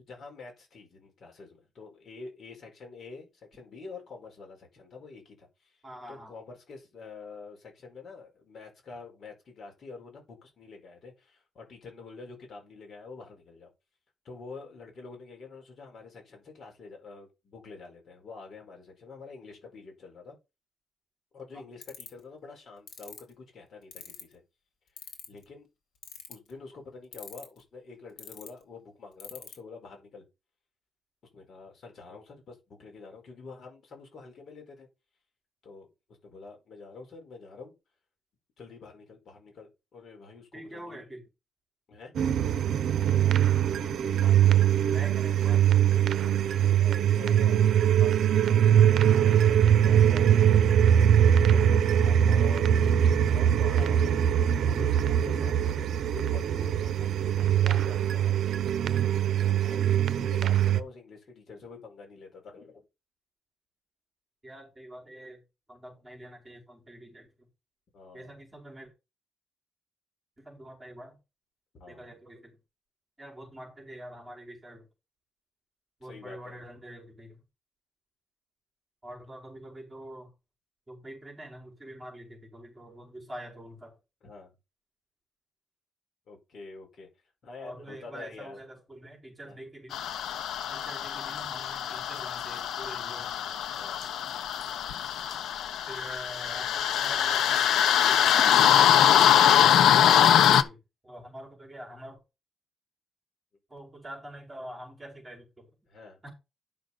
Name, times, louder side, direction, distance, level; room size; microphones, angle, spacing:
voice 1, 0.1-13.7 14.2-20.4 21.3-24.4 25.3-25.7 26.3-30.2 31.3-34.9 35.6-37.7 38.6-41.0 41.9-42.2 44.9-45.3 45.9-52.9 53.2-54.2 54.6-58.4 59.4-62.8 67.9-68.5 71.7-72.1 76.0-76.7 84.2-84.5 86.3-87.1 87.4-88.6 89.4-89.6 90.2-90.5 93.7-94.0 105.9-106.2, left 4 dB, 50° left, 4.5 m, -47 dB
voice 2, 5.8-6.4 40.5-41.2 43.8-44.6 44.9-45.6 57.7-57.8 64.4-65.4 65.7-67.5 68.1-68.9 70.4-71.2 71.9-72.6 73.2-74.9 76.0-77.4 79.0-80.3 80.9-84.0 87.6-90.0 90.7-93.3 95.9-99.1 99.6-100.8 101.0-102.2 103.7-105.7 106.2-106.3, right 1 dB, 10° right, 4.6 m, -45 dB
sound 1, 21.8-22.2 22.9-23.2 23.9-24.3 25.0-25.4 26.0-26.5 27.1-27.6 28.2-28.5 29.2-29.5, left 7 dB, 70° left, 4.3 m, -42 dB
sound 2, 42.1-60.8, right 9 dB, 70° right, 0.7 m, -22 dB
sound 3, 89.9-100.6, left 10 dB, 90° left, 0.9 m, -23 dB
11.0 x 6.4 x 4.1 m
cardioid pair, 155°, 0 cm